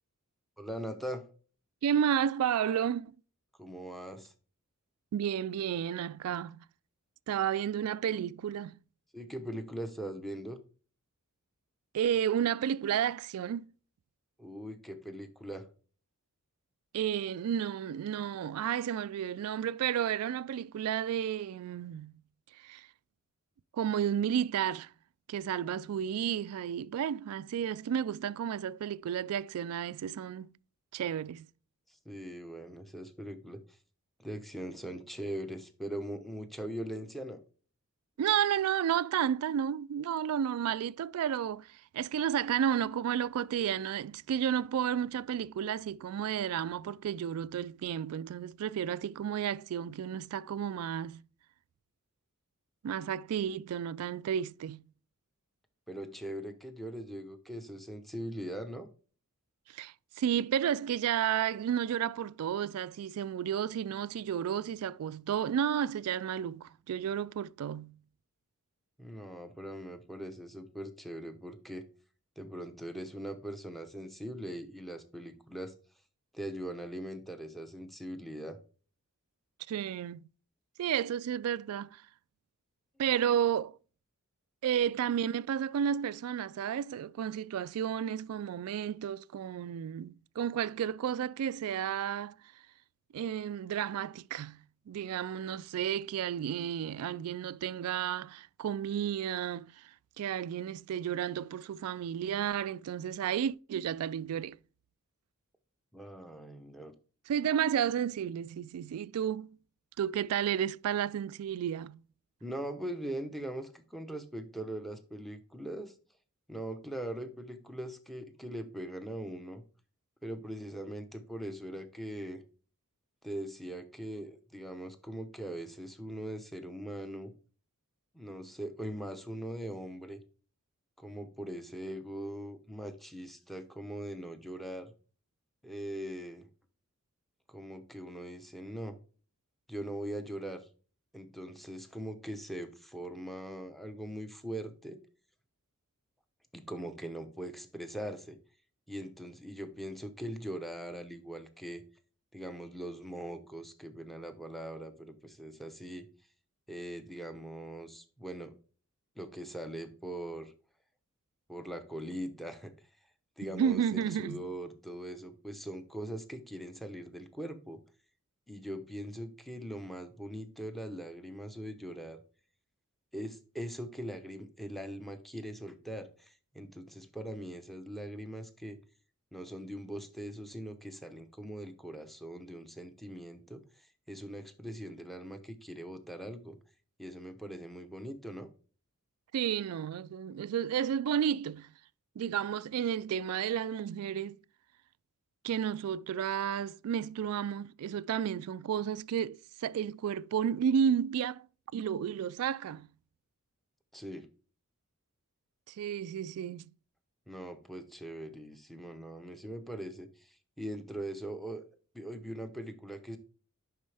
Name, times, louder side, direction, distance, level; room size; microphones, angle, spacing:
voice 1, 0.6-1.3 3.6-4.3 9.1-10.6 14.4-15.7 32.0-33.6 34.2-37.4 55.9-58.9 69.0-71.9 72.4-75.7 76.3-78.6 105.9-106.9 112.4-115.9 116.5-119.6 120.2-122.4 123.2-127.3 128.1-130.2 131.0-134.9 135.6-136.5 137.5-139.0 139.7-140.6 141.1-145.0 146.5-148.4 148.9-151.8 152.3-156.1 156.7-158.5 159.2-160.5 161.5-162.7 163.4-167.8 168.5-172.2 173.1-178.8 179.3-186.6 187.0-188.5 203.9-204.3 207.3-211.6 211.9-213.2, right 1 dB, ahead, 0.8 m, -41 dB
voice 2, 1.8-3.1 5.1-6.6 7.3-8.8 11.9-13.7 16.9-22.1 22.6-22.9 23.7-24.9 25.3-30.5 30.9-31.5 38.2-51.2 52.8-54.8 59.7-68.0 79.7-80.2 80.8-82.0 83.0-83.8 84.6-92.3 93.1-99.9 100.2-104.6 107.3-109.5 110.0-112.0 163.5-164.4 189.3-191.7 192.2-194.4 195.4-201.5 201.7-202.9 205.7-206.7, right 9 dB, 75° right, 0.3 m, -32 dB
10.5 x 4.2 x 3.3 m
head